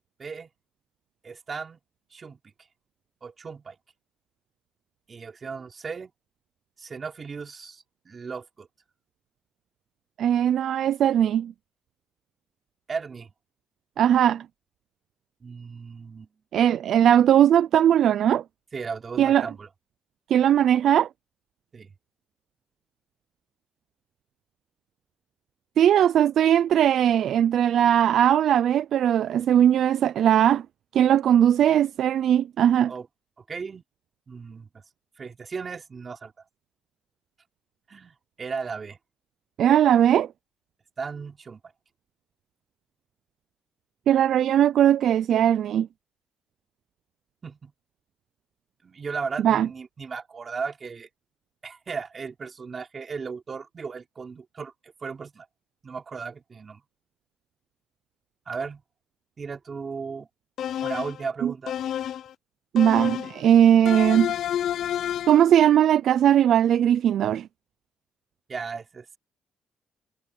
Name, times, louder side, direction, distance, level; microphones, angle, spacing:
voice 1, 0.2-0.5 1.2-1.8 2.1-2.4 3.2-3.8 5.1-6.1 6.8-8.7 12.9-13.3 15.4-16.3 18.7-19.7 21.7-21.9 32.9-33.1 33.5-33.8 34.3-34.8 35.2-36.3 37.9-39.0 41.0-41.6 47.4-47.7 48.8-51.1 51.6-54.7 55.0-55.5 55.8-56.8 58.5-58.8 59.4-60.3 60.8-61.7 68.5-69.2, right 5 dB, 40° right, 4.5 m, -36 dB
voice 2, 10.2-11.5 14.0-14.4 16.5-18.4 19.2-19.5 20.3-21.1 25.8-30.6 30.9-32.9 39.6-40.3 44.1-45.9 49.4-49.7 61.4-61.5 62.7-64.3 65.3-67.5, right 10 dB, 70° right, 0.5 m, -19 dB
sound 1, 60.6-61.2 61.7-62.3 62.8-63.4 63.9-65.5, left 10 dB, 70° left, 0.7 m, -29 dB
cardioid pair, 90°, 0 cm